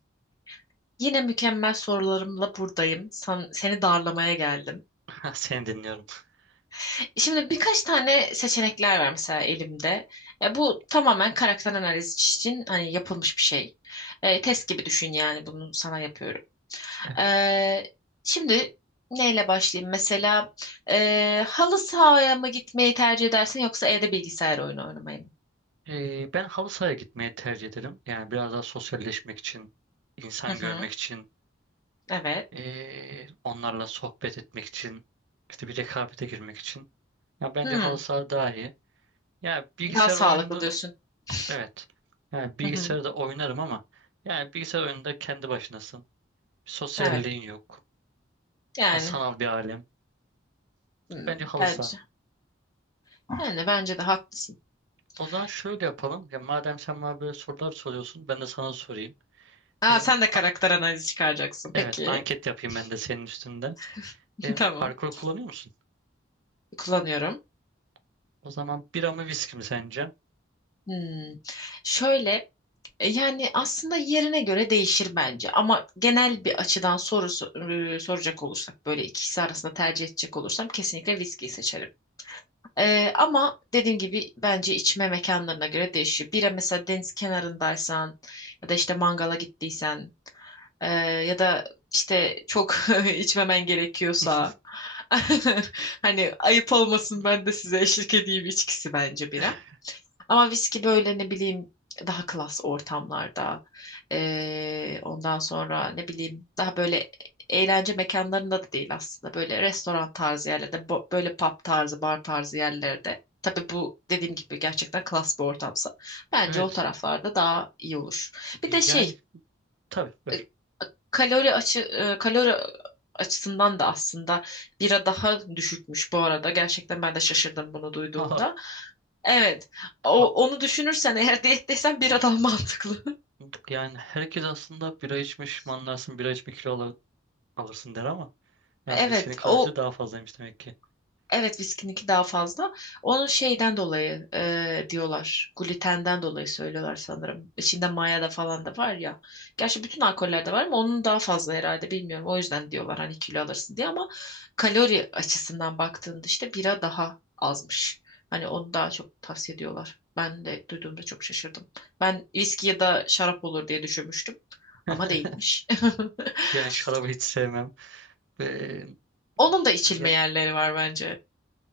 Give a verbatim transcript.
Yine mükemmel sorularımla buradayım. San- seni darlamaya geldim. Seni dinliyorum. Şimdi birkaç tane seçenekler var mesela elimde. E, bu tamamen karakter analizi için hani yapılmış bir şey. E, test gibi düşün yani bunu sana yapıyorum. E, Şimdi neyle başlayayım? Mesela e, halı sahaya mı gitmeyi tercih edersin yoksa evde bilgisayar oyunu oynamayı mı? Ee, ben halı sahaya gitmeyi tercih ederim. Yani biraz daha sosyalleşmek için, Hı insan hı, görmek için, evet. ee, onlarla sohbet etmek için, işte bir rekabete girmek için. Ya bence halı Hmm, saha daha iyi. Ya daha bilgisayar sağlıklı oyununda diyorsun. evet. Yani Hı hı, bilgisayarda oynarım ama yani bilgisayar oyununda kendi başınasın. evet. Sosyalliğin yok. Ya Yani sanal bir alem. Bence hmm, halı saha. bence. Yani bence de haklısın. O zaman şöyle yapalım. Ya madem sen bana böyle sorular soruyorsun, ben de sana sorayım. Aa, E, sen de karakter analizi çıkaracaksın Evet, peki. anket yapayım ben de senin üstünde. E, Tamam. alkol kullanıyor musun? Kullanıyorum. O zaman bira mı viski mi sence? Hmm. Şöyle e, yani aslında yerine göre değişir bence ama genel bir açıdan soru sor- e, soracak olursak böyle ikisi arasında tercih edecek olursam kesinlikle viskiyi seçerim. Ee, ama dediğim gibi bence içme mekanlarına göre değişiyor. Bira mesela deniz kenarındaysan ya da işte mangala gittiysen e, ya da işte çok içmemen gerekiyorsa hani ayıp olmasın ben de size eşlik edeyim içkisi bence bira. Ama viski böyle ne bileyim daha klas ortamlarda e, ondan sonra ne bileyim daha böyle eğlence mekanlarında da değil aslında. Böyle restoran tarzı yerlerde, bo- böyle pub tarzı, bar tarzı yerlerde. Tabii bu dediğim gibi gerçekten klas bir ortamsa. Bence o Evet. taraflarda daha iyi olur. Bir de Yani şey, tabii buyur. e, kalori açı e, kalori açısından da aslında bira daha düşükmüş bu arada. Gerçekten ben de şaşırdım bunu Aha, duyduğumda. Evet. O, ha- onu düşünürsen eğer diyetteysen bira daha mantıklı. yani herkes aslında bira içme şişmanlarsın, bira içme kilo al- alırsın der ama yani viskinin Evet, kalorisi o daha fazlaymış demek ki. evet viskininki daha fazla. Onun şeyden dolayı e, diyorlar. Glutenden dolayı söylüyorlar sanırım. İçinde maya da falan da var ya. Gerçi bütün alkollerde var ama onun daha fazla herhalde bilmiyorum. O yüzden diyorlar hani kilo alırsın diye ama kalori açısından baktığında işte bira daha azmış. Hani onu daha çok tavsiye ediyorlar. Ben de duyduğumda çok şaşırdım. Ben viski ya da şarap olur diye düşünmüştüm. Ama değilmiş. Yani şarabı hiç sevmem. Ve Onun da içilme ya, yerleri var bence.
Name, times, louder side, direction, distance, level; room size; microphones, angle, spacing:
voice 1, 1.0-4.8 6.7-16.3 16.7-17.8 18.2-18.7 19.1-25.3 30.5-30.9 32.1-32.4 37.6-38.0 39.9-40.9 41.3-41.5 42.6-42.9 47.0-47.2 48.7-49.2 51.1-51.3 51.6-51.9 53.3-54.5 55.3-55.4 59.8-61.7 62.0-62.2 63.8-64.1 64.4-64.9 66.8-67.4 70.9-72.4 73.0-81.9 82.2-82.4 82.8-90.1 90.4-91.6 91.9-99.5 99.8-100.0 100.3-101.6 102.0-107.0 107.5-113.2 113.4-119.1 121.1-122.7 123.2-128.8 129.2-133.0 138.9-139.7 141.3-157.1 157.4-157.9 158.3-164.3 164.9-166.8 169.4-171.1, left 2 dB, 20° left, 0.6 m, -26 dB
voice 2, 5.1-6.2 17.0-17.2 25.9-29.7 30.2-31.2 32.5-35.0 35.6-36.8 37.4-38.7 39.4-40.6 41.5-41.8 42.3-43.8 44.2-46.0 46.7-47.8 48.9-49.8 51.3-51.9 55.2-59.1 59.4-59.6 59.9-60.0 61.7-63.8 64.1-64.2 64.4-65.7 68.4-70.1 94.3-94.4 99.4-99.6 116.4-116.8 118.6-119.1 119.9-120.4 128.2-128.4 133.4-136.9 137.6-138.3 138.9-140.7 164.9-165.2 166.5-168.1 168.4-169.0 170.0-170.1, right 5 dB, 70° right, 0.5 m, -32 dB
2.2 x 2.0 x 3.7 m
head